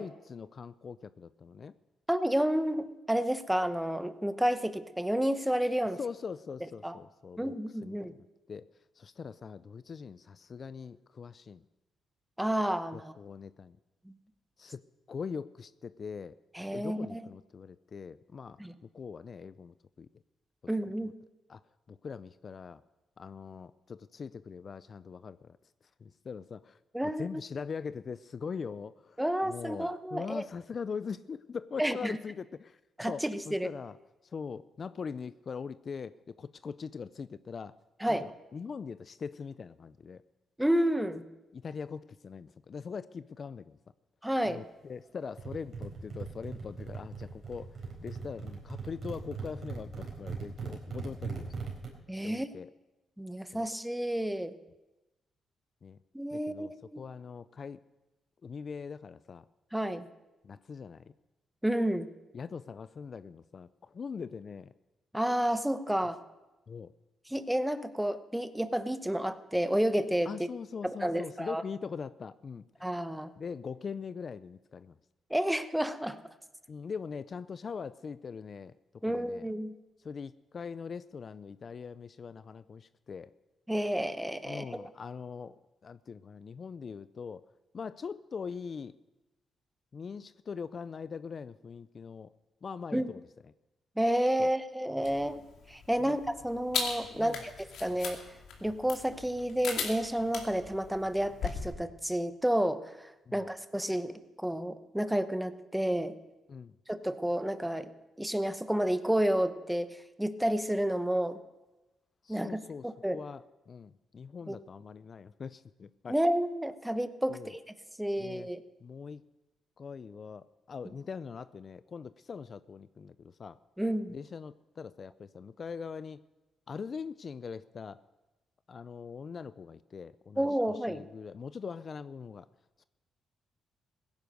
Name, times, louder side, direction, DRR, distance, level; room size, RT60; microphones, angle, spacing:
voice 1, 0.0-1.7 6.0-7.5 7.8-8.2 8.5-8.7 9.0-11.6 12.9-13.8 14.6-14.8 15.1-16.4 16.7-20.1 21.5-21.6 21.9-22.8 23.2-25.6 26.0-32.8 33.1-34.0 34.2-37.8 38.1-40.2 41.5-43.8 44.4-51.5 52.2-52.7 53.5-53.7 55.8-56.0 56.3-56.7 57.0-57.8 58.4-59.4 60.4-61.0 62.3-64.7 66.7-66.9 70.3-72.9 73.4-75.0 76.7-79.5 80.0-83.3 84.4-87.4 87.7-89.0 89.9-92.3 92.6-93.2 94.4-94.5 96.0-96.2 97.1-97.4 103.3-103.5 106.5-106.8 112.2-116.2 117.3-117.6 118.2-118.5 118.8-119.2 119.8-123.6 124.1-126.2 126.7-128.0 128.7-130.5 130.9-132.5 132.8-132.9, left 6 dB, 50° left, 15 dB, 0.4 m, -42 dB
voice 2, 2.1-6.0 6.8-6.9 7.4-8.1 12.4-13.1 16.5-17.2 18.6-18.7 20.7-21.1 26.9-27.4 29.2-30.4 31.8-32.2 33.0-33.7 38.0-38.3 40.6-41.2 44.2-44.6 52.1-52.5 53.2-54.5 56.1-57.0 59.7-60.1 61.6-62.1 65.1-66.2 67.3-70.5 70.8-71.6 72.8-73.3 75.3-76.2 79.0-79.7 83.7-84.9 92.9-93.1 94.0-95.4 95.7-98.2 98.6-106.2 106.9-107.9 108.2-111.4 112.3-113.2 114.5-114.6 116.1-117.6 118.0-118.6 123.8-124.1 130.4-131.0, right 1 dB, 5° right, 11 dB, 1.0 m, -30 dB
sound 1, 45.4-51.9, right 4 dB, 60° right, 4.1 m, -40 dB
sound 2, 95.0-101.7, left 5 dB, 80° left, 2.4 m, -39 dB
17.0 x 10.5 x 6.5 m, 1.1 s
cardioid pair, 70°, 0 cm